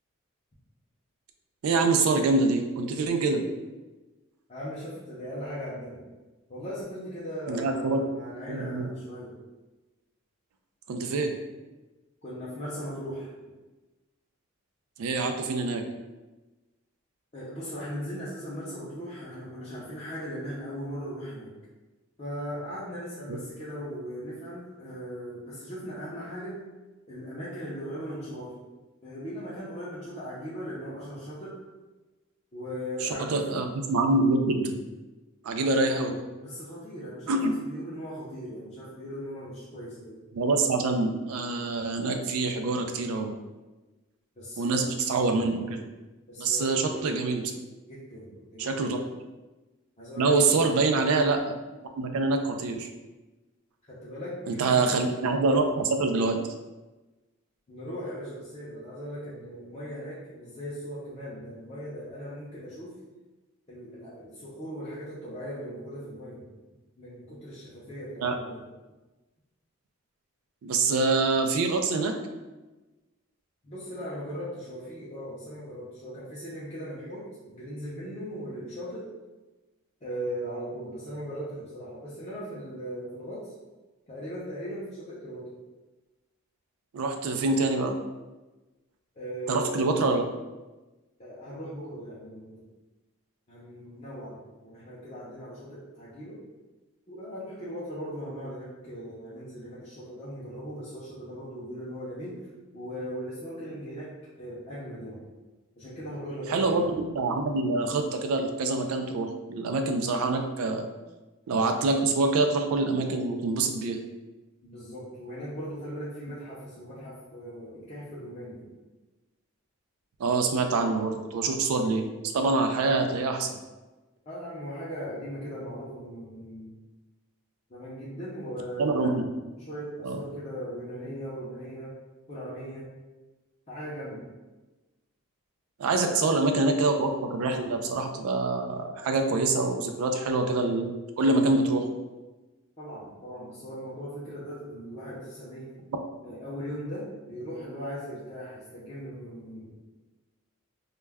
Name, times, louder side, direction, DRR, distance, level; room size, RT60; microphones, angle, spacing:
voice 1, 1.6-3.4 7.5-8.0 8.5-8.9 10.9-11.3 15.0-15.8 23.3-23.4 33.0-34.8 35.4-36.2 37.3-37.5 40.3-43.3 44.6-45.8 46.4-47.4 48.6-49.0 50.2-51.5 52.0-52.9 54.5-56.4 68.2-68.3 70.6-72.1 86.9-87.9 89.5-90.2 106.5-110.9 111.5-114.0 120.2-122.0 122.3-123.6 128.8-129.2 130.0-130.2 135.8-141.9, right 3 dB, 80° right, 5 dB, 0.3 m, -25 dB
voice 2, 4.5-6.0 6.5-9.3 12.2-13.3 17.3-21.5 22.2-26.6 27.1-28.6 29.0-31.6 32.5-33.6 35.7-36.2 36.4-40.2 44.4-45.0 46.3-47.1 47.9-49.0 50.0-50.8 53.9-54.8 57.7-62.9 63.7-66.4 67.0-68.6 73.6-79.1 80.0-83.5 84.1-85.5 89.2-89.9 91.2-92.7 93.5-94.4 94.6-96.4 97.1-102.4 102.7-104.1 104.4-105.2 105.8-106.9 114.6-118.7 124.3-126.8 127.7-129.2 129.6-131.9 132.3-132.8 133.7-134.2 135.9-136.3 142.8-145.7 146.2-149.8, equal, 30° left, -9 dB, 0.5 m, -38 dB
2.2 x 2.1 x 3.3 m, 1.1 s
head